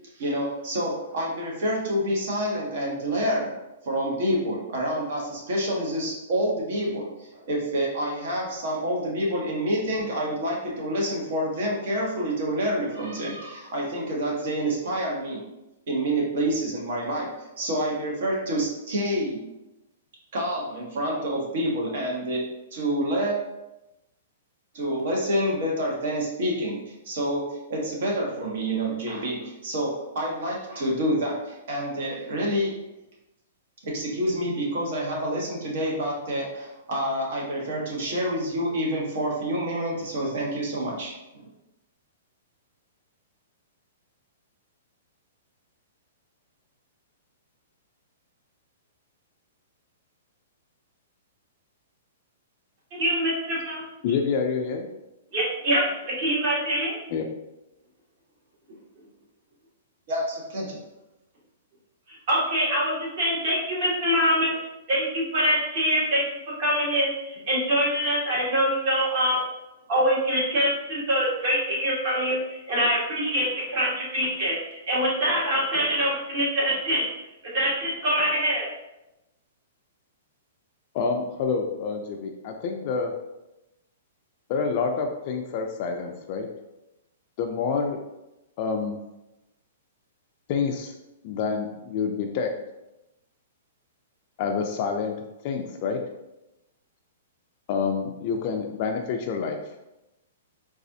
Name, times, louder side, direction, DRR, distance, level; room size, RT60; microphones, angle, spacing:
voice 1, 0.1-15.5 15.9-19.5 20.3-23.4 24.7-32.8 33.8-41.1 60.1-60.9, equal, 65° right, -2 dB, 1.1 m, -28 dB
voice 2, 53.0-53.9 55.3-57.0 62.3-64.5 64.9-66.2 66.6-69.4 69.9-77.0 77.4-78.7, equal, 45° right, -5 dB, 1.5 m, -24 dB
voice 3, 54.0-54.9 57.1-57.2 80.9-83.1 84.5-86.5 87.4-88.0 88.6-89.0 90.5-90.9 91.2-92.5 94.4-95.2 95.4-96.0 97.7-99.6, left 5 dB, 40° left, 3 dB, 0.3 m, -27 dB
4.0 x 2.4 x 2.7 m, 0.94 s
hypercardioid pair, 150°, 0 cm